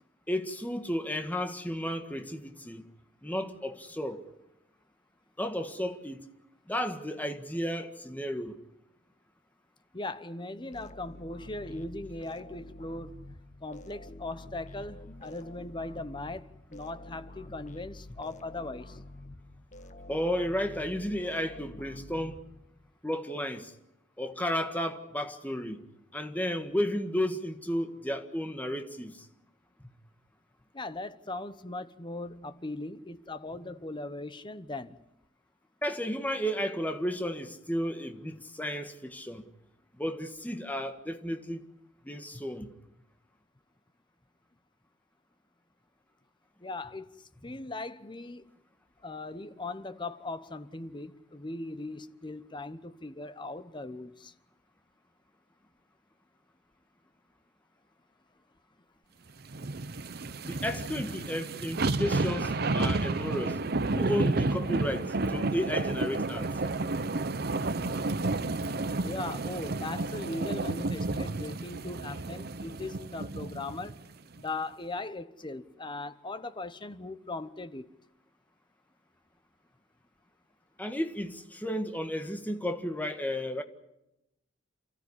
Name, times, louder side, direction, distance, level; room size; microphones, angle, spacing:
voice 1, 0.3-2.9 3.2-4.2 5.4-6.2 6.7-8.6 20.1-22.4 23.0-23.7 24.2-25.8 26.1-29.2 35.8-39.4 39.9-41.7 42.0-42.7 60.4-63.6 63.9-66.5 80.8-83.6, equal, 10° left, 1.7 m, -33 dB
voice 2, 9.9-13.3 13.6-19.0 30.7-35.0 46.6-48.4 49.0-54.3 69.0-74.0 74.4-77.9, left 2 dB, 25° left, 1.1 m, -39 dB
sound 1, 10.7-22.9, left 1 dB, 40° left, 1.5 m, -48 dB
sound 2, 59.5-73.9 74.4-74.5, right 2 dB, 55° right, 0.8 m, -31 dB
29.0 x 14.0 x 10.0 m
head